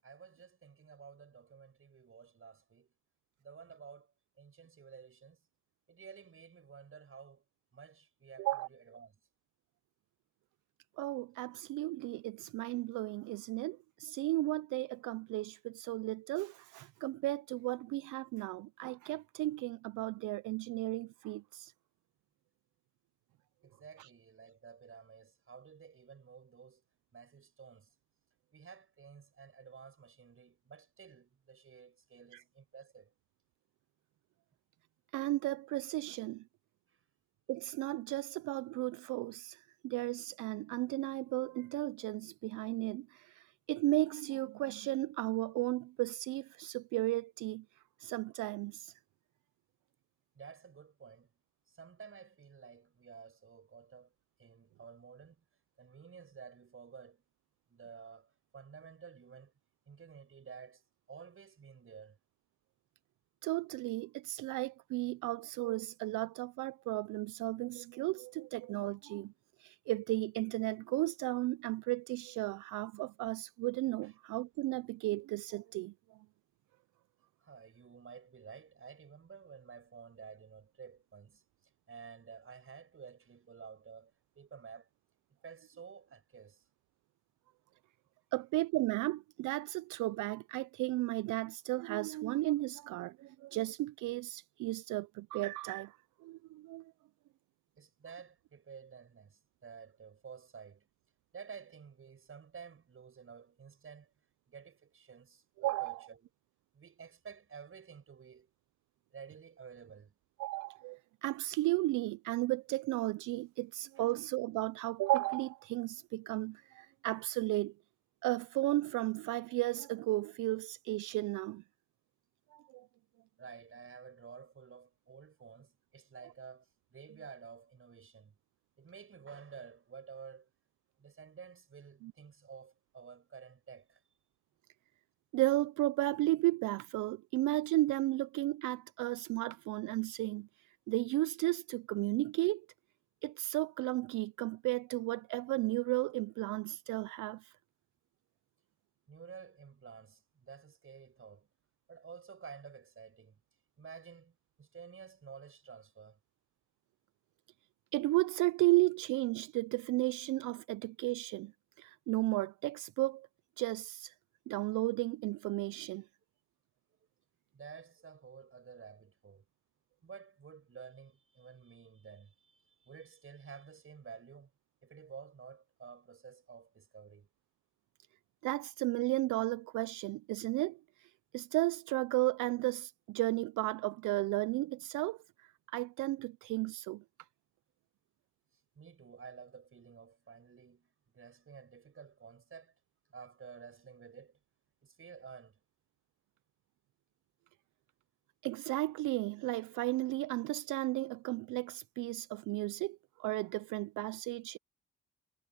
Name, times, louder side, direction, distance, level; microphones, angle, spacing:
voice 1, 0.0-2.9 3.4-4.1 4.4-5.4 5.9-7.4 7.7-9.1 23.6-26.8 27.1-27.9 28.5-33.1 50.4-51.3 51.7-54.1 54.4-55.4 55.8-57.2 57.7-59.5 59.9-60.8 61.1-62.2 74.0-74.1 77.4-81.4 81.9-84.9 85.4-86.6 97.8-100.9 101.3-104.1 104.5-106.3 106.7-108.5 109.1-110.1 114.0-114.1 123.4-128.3 128.8-130.5 131.0-134.0 149.1-151.5 151.9-153.4 153.8-156.2 167.5-169.5 170.0-174.5 174.8-177.3 188.8-192.7 193.1-194.4 194.8-195.6, right 6 dB, 45° right, 7.2 m, -52 dB
voice 2, 11.0-21.7 24.0-24.1 32.3-32.4 35.1-36.4 37.5-47.6 48.0-48.9 63.4-69.3 69.6-75.9 88.3-96.0 96.2-96.8 105.6-106.0 110.4-117.7 118.2-121.6 122.5-122.8 132.0-132.1 135.3-140.5 140.9-142.6 143.2-147.5 157.9-161.5 161.8-163.3 163.6-164.1 164.5-166.0 178.4-187.0 198.4-204.6, right 18 dB, 80° right, 0.5 m, -34 dB
cardioid pair, 90°, 30 cm